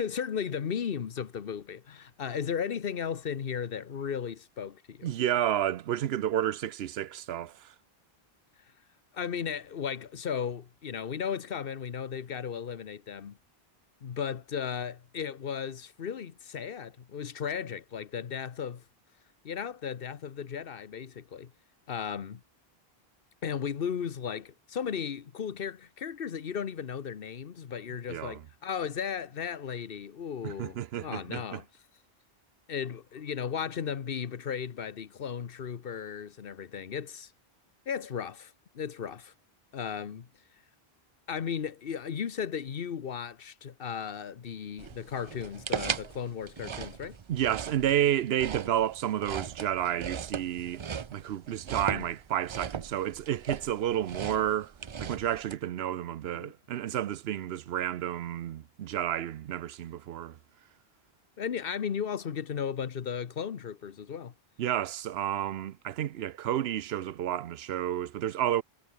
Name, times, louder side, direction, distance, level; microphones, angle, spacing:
voice 1, 0.0-5.1 9.1-13.4 14.0-18.8 19.4-21.5 21.9-22.4 23.4-31.6 32.7-37.3 37.9-39.3 39.7-40.3 41.3-47.2 51.9-52.1 56.4-56.5 61.4-64.3, left 7 dB, 65° left, 1.1 m, -35 dB
voice 2, 5.0-7.7 28.1-28.4 30.4-31.6 47.3-50.8 51.1-54.7 55.0-60.4 64.6-68.6, right 11 dB, 75° right, 0.9 m, -31 dB
sound 1, 44.8-55.6, right 6 dB, 40° right, 0.4 m, -38 dB
omnidirectional pair, 1.0 m